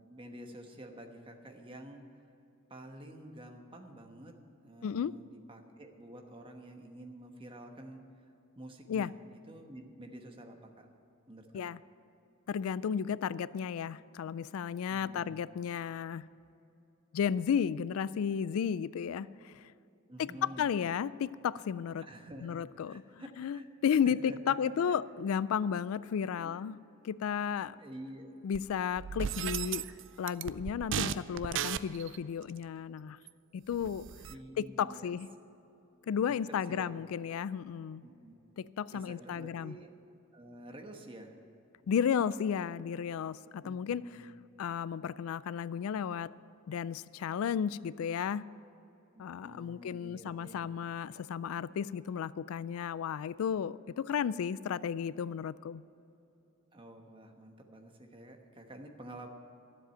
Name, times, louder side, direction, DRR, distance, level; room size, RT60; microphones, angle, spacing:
voice 1, 0.1-2.0 2.7-4.3 4.6-8.3 8.6-10.9 11.3-11.5 14.9-15.4 20.1-20.7 22.0-23.7 24.0-24.4 26.3-26.6 27.8-28.3 34.3-35.1 36.3-36.4 36.7-36.9 38.0-38.4 38.9-39.9 40.3-41.4 43.6-44.4 49.1-50.6 56.7-59.3, right 1 dB, 25° right, 3 dB, 1.1 m, -49 dB
voice 2, 4.8-5.1 8.9-9.1 11.5-11.8 12.5-16.3 17.1-19.5 20.2-20.3 20.6-22.0 22.4-23.0 23.4-26.8 27.0-27.8 28.4-29.8 30.2-33.2 33.5-34.1 34.6-35.3 36.1-38.0 38.6-39.7 41.9-44.0 44.6-46.3 46.7-48.5 49.2-55.8, left 7 dB, 85° left, 19 dB, 0.3 m, -33 dB
sound 1, 28.5-28.6 29.0-30.0 30.3-32.2 33.3-33.4 33.7-34.4, right 9 dB, 60° right, 0.4 m, -35 dB
12.5 x 7.6 x 9.0 m, 2.8 s
head